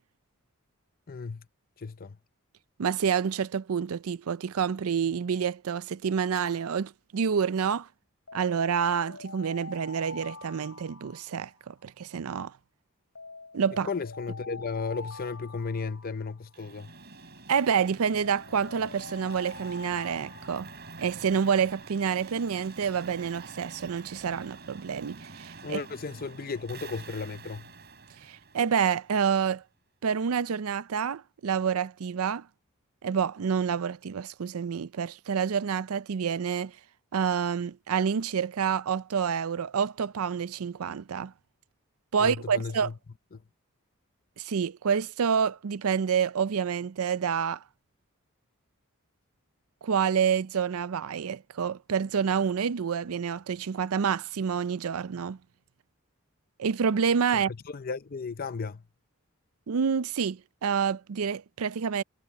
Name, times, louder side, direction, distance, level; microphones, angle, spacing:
voice 1, 1.1-1.4 1.8-2.2 13.9-16.9 25.6-27.7 42.2-42.9 43.3-43.4 57.7-58.8, left 4 dB, 45° left, 0.6 m, -34 dB
voice 2, 2.8-7.9 8.3-12.5 13.5-13.9 17.5-20.7 21.0-25.8 28.2-29.6 30.0-32.5 33.0-36.7 37.1-41.3 42.1-42.9 44.4-47.6 49.8-55.4 56.6-57.5 59.7-62.0, right 7 dB, 85° right, 0.5 m, -28 dB
Alarm, 6.2-6.6 8.3-12.0 13.2-16.9 18.0-21.2, left 3 dB, 70° left, 7.1 m, -46 dB
sound 1, 16.5-29.4, right 4 dB, 50° right, 7.7 m, -47 dB
head